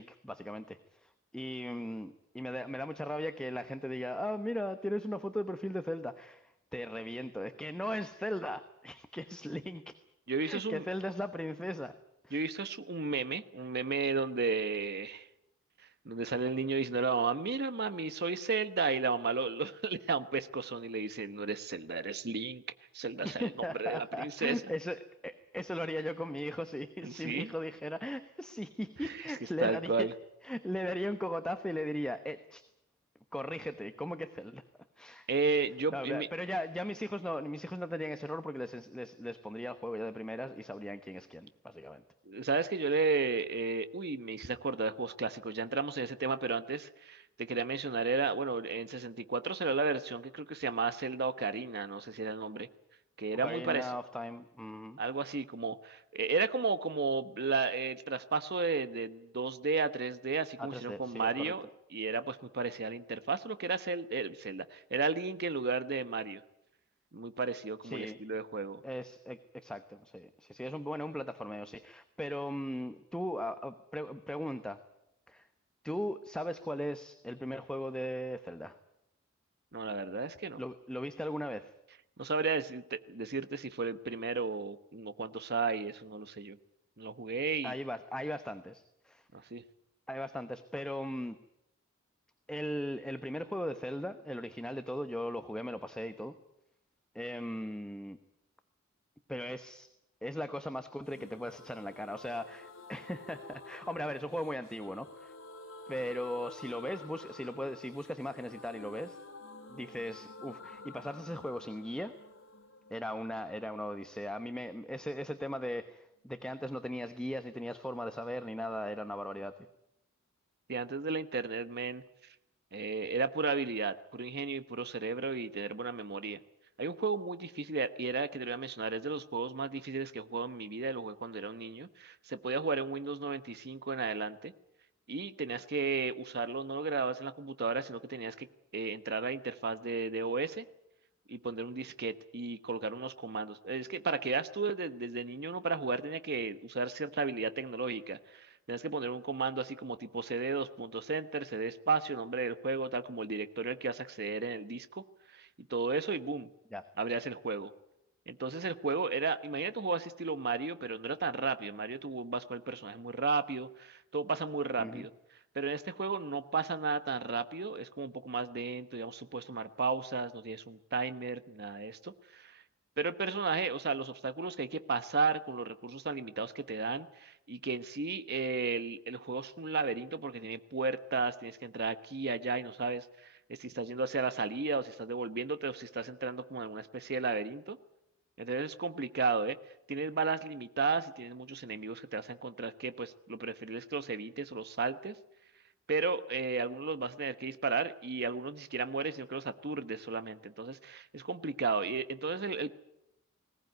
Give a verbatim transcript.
básicamente. Y, y me, da, me da mucha rabia que la gente diga, ah, mira, tienes una foto de perfil de Zelda. Te reviento, es que no es Zelda, que es Link. Yo he visto que un... Zelda es la princesa. Yo he visto un meme, un meme donde, donde sale el niño diciendo a la mamá, mira mami, soy Zelda, y la mamá lo, lo, le da un pescozón y le dice, no eres Zelda, eres Link. Zelda es el nombre de la princesa. Eso, eso lo haría yo con mi hijo, si, si ¿Sí? mi hijo dijera, sí, es le, daría, le daría un cogotazo y le diría, eh, corrígete, ¿cómo que Zelda? Eh, yo, no, mi... Pero ya, ya mis hijos no mis hijos no tendrían ese error porque les, les, les pondría el juego ya de primeras y sabrían quién es quién, básicamente. Sabes que yo le... Eh, uy, me hiciste acordar de juegos clásicos. Ya entramos en ese tema, pero antes te quería mencionar, era... Bueno, en sesenta y cuatro salió la versión que creo que se llamaba Zelda Ocarina, no sé si era el nombre, que era Ocarina muy parecido. Of Time. Mm. Algo así, como... Eh, era como, como la, el traspaso de, de dos D a tres D, así como hicieron con sí, Mario, correcto. Y era pues muy parecida a la interfaz, lo que era Zelda, Zelda. Era Link en lugar de Mario. Muy parecido como sí, el estilo de juego. Es exacto, sí. Sí, sí, es un bueno un plataformeo, sí. Pero um, tú, uh, pre pregunta, ¿tú sabes cuál es el primer juego de Zelda? No, la verdad es que no. ¿Lo, ¿lo viste alguna vez? No sabría decirte, decirte si fue el primero o, o cuántos hay, eso no lo sé yo. No lo jugué y... Hay, hay bastantes. Ah, sí. Hay bastantes, pero um, el, el primer juego de Zelda, el original de todo, yo lo jugué, me lo pasé y todo. Um, pero es, es la cosa más cutre que te puedes echar en la cara. O sea, hombre, a ver, es un juego muy antiguo, ¿no? Pero si lo ves, bus si, lo puedes, si buscas imágenes y tal y lo ves, dices, uff, y pasarse ese juego sin guía era una, era una odisea. A mí me, ese, ese tema de, de que antes no tenías guías, ni tenías forma de saber, ni nada, era una barbaridad, tío. Y antes de la internet, men, eh, era pura habilidad, puro ingenio y puro cerebro y tener buena memoria. Hay un juego muy difícil, y era que te lo voy a mencionar, es de los juegos más difíciles que he jugado en mi vida, y lo jugué cuando era un niño. Se podía jugar en Windows noventa y cinco en adelante, y tenías que usarlo, no lo grababas en la computadora, sino que tenías que eh, entrar a la interfaz de, de O S y poner un disquete y colocar unos comandos. Es que para que veas tú, desde, desde niño uno para jugar tenía que usar cierta habilidad tecnológica. Tenías que poner un comando así como tipo cd dos puntos enter, cd espacio, nombre del juego, tal como el directorio al que vas a acceder en el disco, y todo eso, y boom, ya abrías el juego. Entonces el juego era, imagínate un juego así estilo Mario, pero no era tan rápido. Mario tú vas con el personaje muy rápido, todo pasa muy rápido. Uh-huh. Pero en este juego no pasa nada tan rápido, es como un poco más lento, digamos, tú puedes tomar pausas, no tienes un timer, nada de esto. Pero el personaje, o sea, los obstáculos que hay que pasar con los recursos tan limitados que te dan, y que en sí el, el juego es un laberinto porque tiene puertas, tienes que entrar aquí, allá, y no sabes si estás yendo hacia la salida, o si estás devolviéndote, o si estás entrando como en alguna especie de laberinto. Entonces es complicado, ¿eh? Tienes balas limitadas y tienes muchos enemigos que te vas a encontrar que pues lo preferible es que los evites o los saltes, pero eh, algunos los vas a tener que disparar y algunos ni siquiera mueren, sino que los aturdes solamente. Entonces es complicado. Y entonces el, el,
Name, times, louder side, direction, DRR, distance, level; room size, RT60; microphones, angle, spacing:
voice 1, 0.0-9.9 10.4-11.9 12.2-12.4 23.2-30.1 30.4-32.6 33.3-34.6 35.0-35.3 35.9-42.0 53.4-55.0 60.6-61.5 67.8-68.2 68.8-74.8 75.3-75.5 75.8-78.8 80.6-81.7 87.6-89.2 90.1-91.4 92.5-96.3 97.1-98.2 99.3-99.9 100.2-105.4 105.9-109.2 109.7-112.1 112.9-119.5 156.7-156.8 164.8-165.0, equal, 5° left, 9 dB, 1.0 m, -38 dB
voice 2, 10.3-10.8 12.3-15.3 16.0-22.6 22.9-24.6 27.0-27.5 29.0-29.3 29.6-30.1 35.3-36.3 42.3-52.7 53.2-53.9 55.0-61.7 61.9-66.4 67.1-68.8 79.7-80.6 82.2-86.6 87.0-87.7 89.3-89.6 120.7-122.0 122.7-126.4 126.8-134.5 135.1-138.5 138.7-140.6 141.3-155.0 155.3-156.5 157.0-157.7 158.3-165.1 165.5-172.6 173.0-187.8 188.4-189.6 189.9-195.2 195.9-202.7, right 4 dB, 55° right, 13 dB, 1.1 m, -34 dB
sound 1, 101.1-114.7 114.9-115.0 115.3-115.4, left 3 dB, 85° left, 2.7 m, -51 dB
20.5 x 18.0 x 9.3 m, 0.82 s
head